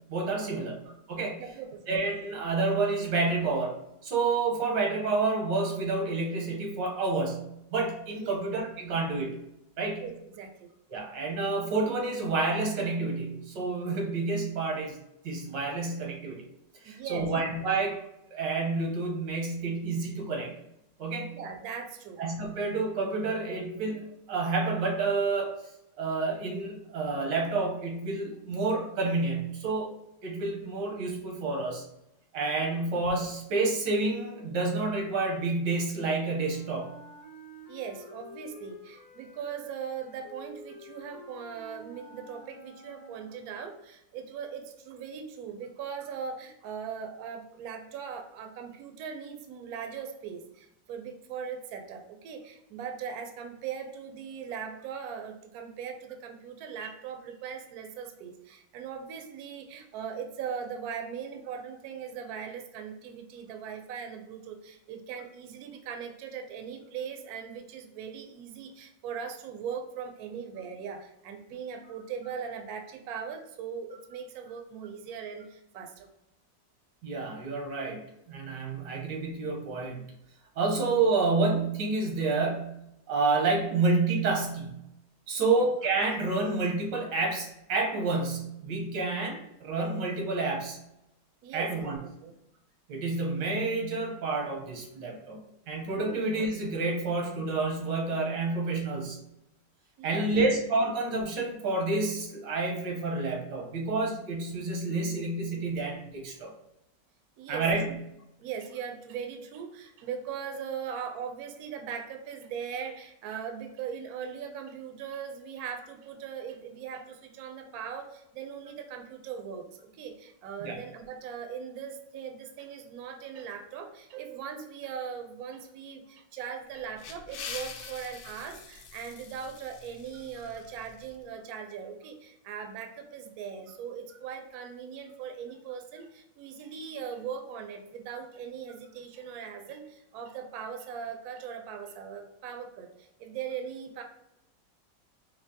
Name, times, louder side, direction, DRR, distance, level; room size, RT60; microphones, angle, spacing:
voice 1, 0.1-0.8 1.1-1.4 1.9-3.7 4.0-9.4 9.8-10.0 10.9-15.0 15.2-16.4 16.8-18.0 18.3-20.5 21.0-21.4 22.2-25.5 26.0-29.9 30.2-31.8 32.3-36.9 77.0-78.0 78.3-80.0 80.6-82.8 83.1-84.8 85.3-90.8 91.5-92.0 92.9-99.2 100.0-106.5 107.5-107.8 120.6-120.8, right 3 dB, 90° right, 0 dB, 1.6 m, -29 dB
voice 2, 1.4-2.0 8.2-8.4 10.0-10.7 16.8-17.3 17.6-17.8 21.3-22.2 37.7-76.1 85.4-85.7 91.4-92.4 96.0-96.1 100.0-100.6 107.4-108.0 108.4-144.0, right 7 dB, 70° right, 5 dB, 1.0 m, -40 dB
Wind instrument woodwind instrument, 36.3-43.7, left 1 dB, 50° left, 1.1 m, -49 dB
sound 1, 126.7-131.2, left 6 dB, 70° left, 0.8 m, -44 dB
4.3 x 2.8 x 2.7 m, 0.84 s
omnidirectional pair, 1.9 m